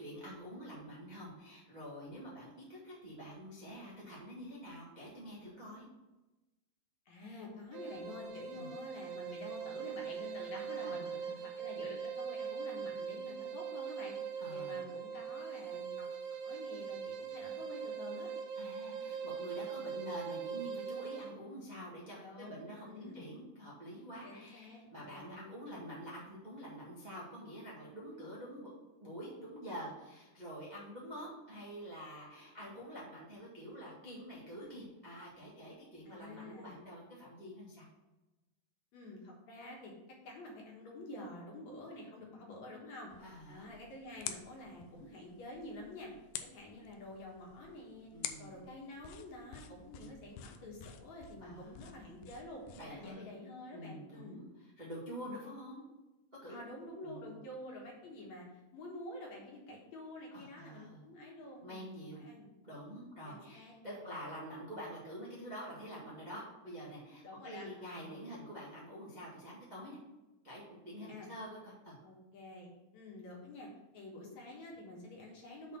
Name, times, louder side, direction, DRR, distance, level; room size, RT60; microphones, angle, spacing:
voice 1, 0.0-5.9 8.5-8.7 10.8-11.4 14.4-14.8 18.5-28.7 29.0-37.9 43.2-43.7 44.9-45.0 48.1-48.6 49.9-50.2 51.4-52.1 52.8-53.3 53.7-55.8 56.4-56.6 57.0-57.4 60.3-61.0 61.6-62.3 62.6-70.0 70.4-72.0, equal, 40° right, -6 dB, 0.6 m, -47 dB
voice 2, 7.1-14.1 14.5-15.9 16.3-18.3 22.2-23.2 24.2-25.4 36.1-36.8 38.9-39.9 40.2-46.1 46.4-48.1 48.4-54.4 56.5-61.9 62.2-62.5 63.3-64.1 67.2-67.7 68.0-68.3 71.1-71.3 72.0-73.7 73.9-75.8, left 1 dB, 60° left, -2 dB, 2.4 m, -49 dB
sound 1, 7.7-21.4, right 6 dB, 75° right, 1.8 m, -41 dB
sound 2, 43.1-53.1, left 9 dB, 80° left, 1.8 m, -49 dB
7.0 x 4.2 x 5.8 m, 1.0 s
omnidirectional pair, 4.1 m